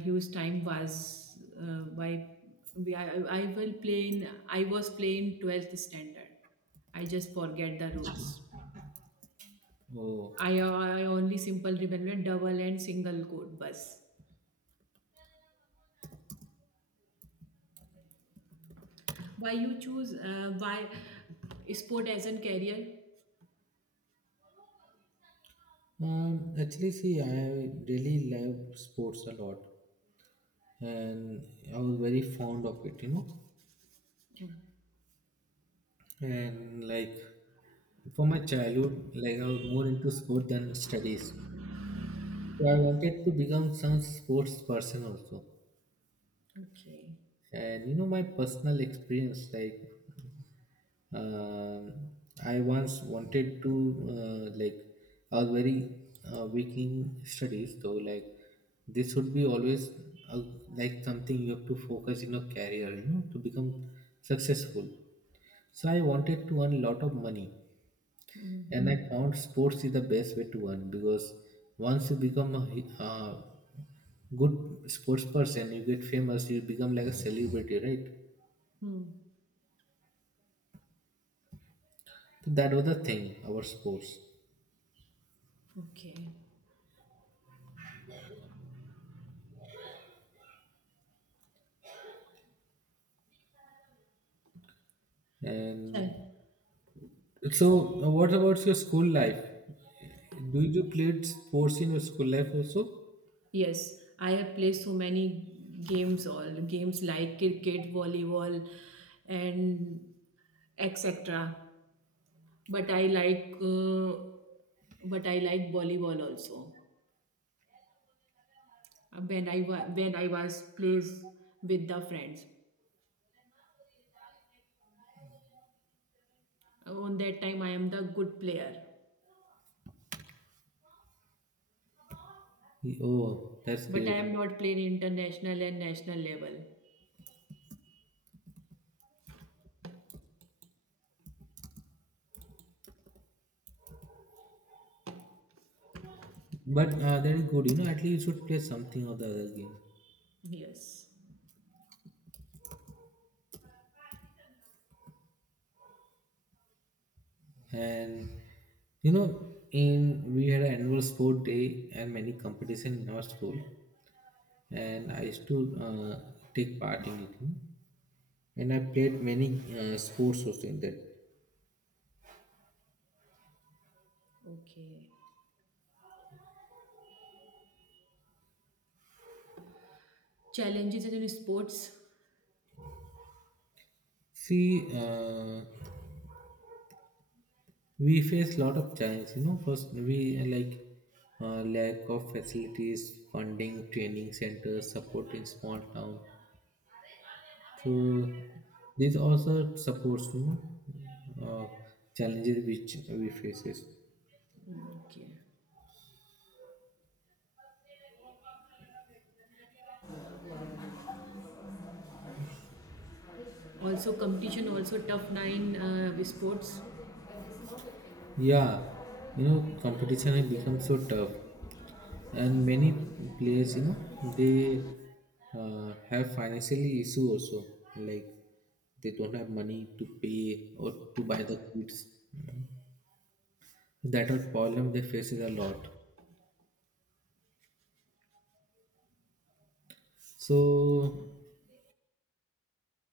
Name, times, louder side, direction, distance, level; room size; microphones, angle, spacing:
voice 1, 0.0-6.3 6.9-8.4 10.4-13.9 18.6-18.8 19.2-23.0 34.4-34.6 39.4-39.9 40.8-42.6 46.6-47.2 68.3-68.7 78.8-79.2 85.7-86.4 87.5-89.4 95.9-96.3 100.3-100.5 103.5-110.1 110.8-111.6 112.7-114.6 115.0-116.7 119.1-121.3 121.6-122.4 126.9-128.9 133.9-136.7 139.3-139.4 139.8-140.0 145.1-145.2 145.9-146.3 150.4-151.3 174.4-175.0 177.1-177.3 179.6-179.7 180.5-181.9 204.7-205.4 213.8-216.8 231.2-231.5 235.6-235.7, right 2 dB, 75° right, 2.2 m, -34 dB
voice 2, 7.9-8.9 9.4-9.5 9.9-10.4 24.6-24.7 26.0-29.6 30.8-33.3 36.2-37.3 38.2-41.3 42.6-45.4 47.5-49.7 50.2-50.5 51.1-52.1 52.4-54.7 55.3-55.9 56.2-58.2 58.9-59.9 60.2-63.8 64.2-64.9 65.5-67.5 68.3-68.4 68.7-71.3 71.8-73.4 73.7-73.8 74.3-78.0 82.1-84.2 87.8-88.4 89.6-90.1 90.4-90.6 91.8-92.2 95.4-96.1 97.0-97.1 97.4-99.4 99.9-102.9 124.2-124.3 125.2-125.3 130.1-130.2 132.1-132.4 132.8-134.1 143.9-144.4 144.7-144.8 145.2-145.3 145.9-146.3 146.7-149.8 152.6-153.1 153.6-154.5 155.0-155.1 155.8-156.0 157.7-158.3 159.0-159.4 159.7-163.7 164.7-167.6 168.6-170.9 172.2-172.4 176.0-177.5 179.2-180.0 180.5-180.6 182.8-183.3 184.4-187.0 188.0-190.7 191.3-196.5 196.9-198.5 198.7-201.8 202.2-203.8 204.7-205.1 206.6-206.7 207.6-209.2 209.6-211.4 212.3-212.6 218.4-218.8 219.4-221.4 221.8-224.9 225.4-228.2 229.0-232.0 232.3-232.7 234.0-235.8 240.4-241.3, right 1 dB, 35° right, 1.8 m, -32 dB
sound 1, 210.0-224.9, left 1 dB, 15° left, 1.7 m, -46 dB
29.0 x 21.0 x 7.7 m
head